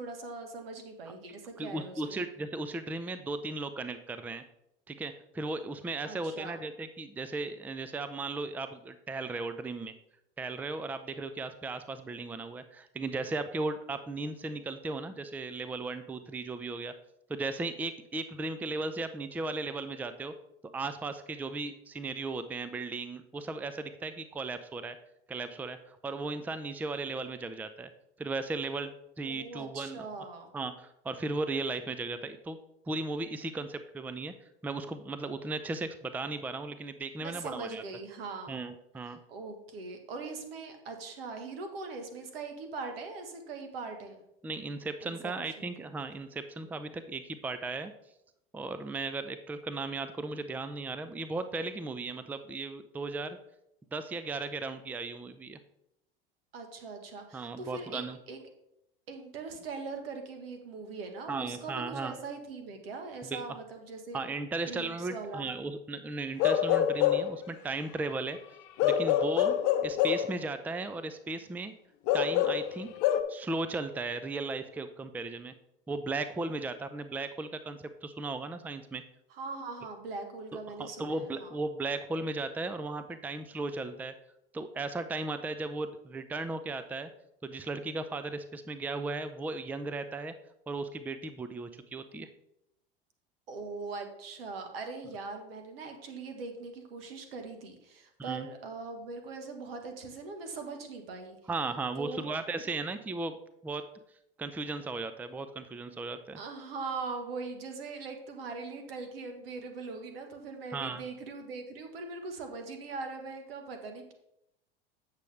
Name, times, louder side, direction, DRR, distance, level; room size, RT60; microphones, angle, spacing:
voice 1, 0.0-2.2 6.0-6.6 29.3-30.5 37.2-38.6 39.3-44.2 45.0-45.7 56.5-58.0 58.3-58.4 59.1-64.2 64.6-65.5 79.3-81.5 93.5-101.4 102.0-102.3 106.4-114.1, right 4 dB, 80° right, 5 dB, 1.4 m, -41 dB
voice 2, 1.6-4.4 4.9-9.9 10.4-16.9 17.3-20.3 20.7-25.0 25.3-27.9 28.2-30.1 30.5-32.6 32.9-34.3 34.6-37.8 38.5-39.2 44.4-47.9 48.5-53.4 53.9-55.6 57.3-58.2 61.3-62.2 63.2-63.4 64.1-68.4 68.8-69.5 69.8-71.7 72.1-72.9 73.3-75.5 75.9-79.0 80.8-84.1 84.5-87.1 87.4-90.3 90.7-92.3 98.2-98.5 101.5-103.4 103.6-103.8 104.4-106.4 110.7-111.0, right 3 dB, 5° right, 10 dB, 0.4 m, -36 dB
Bark / Livestock farm animals working animals, 66.4-67.4 68.8-70.3 72.1-73.2, left 10 dB, 60° left, 0.7 m, -26 dB
8.2 x 6.5 x 3.3 m, 0.82 s
hypercardioid pair, 90°, 29 cm